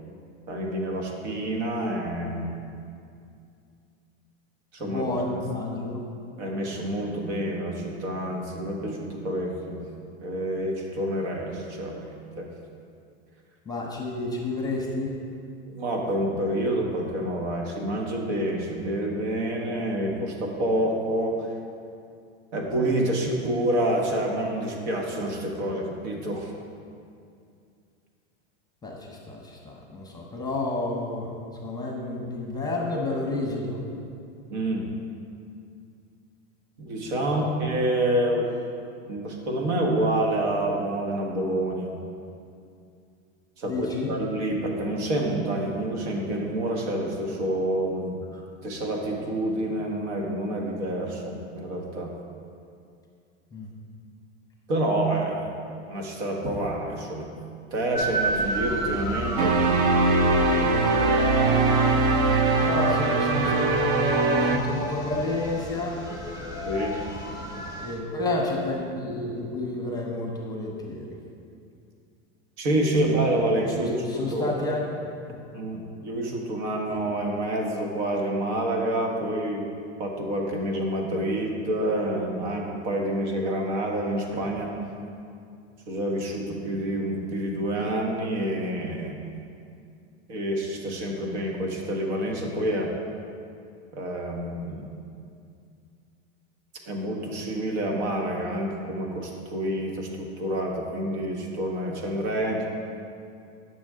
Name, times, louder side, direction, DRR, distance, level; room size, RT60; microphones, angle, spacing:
voice 1, 0.5-2.5 4.7-5.1 6.4-9.8 10.2-12.1 12.4-12.5 15.7-21.5 22.5-26.5 34.5-34.9 36.8-38.5 39.1-42.0 43.6-48.2 48.6-52.1 54.7-55.5 55.9-57.3 57.7-59.5 66.6-67.0 72.6-74.6 75.5-79.6 80.0-84.7 85.9-89.2 90.3-92.9 93.9-94.8 96.9-102.7, right 1 dB, 70° right, 0 dB, 1.5 m, -28 dB
voice 2, 4.8-6.0 13.7-15.2 28.8-31.3 31.6-33.8 37.1-37.5 43.6-44.1 48.3-48.4 53.5-53.7 62.6-66.1 67.8-71.2 73.7-75.1, left 2 dB, 10° left, -1 dB, 0.8 m, -30 dB
sound 1, 57.9-68.0, equal, 10° right, 1.1 m, -31 dB
sound 2, 59.4-64.6, right 3 dB, 40° right, 0.6 m, -22 dB
8.9 x 6.2 x 3.7 m, 2.4 s
supercardioid pair, 130°, 35 cm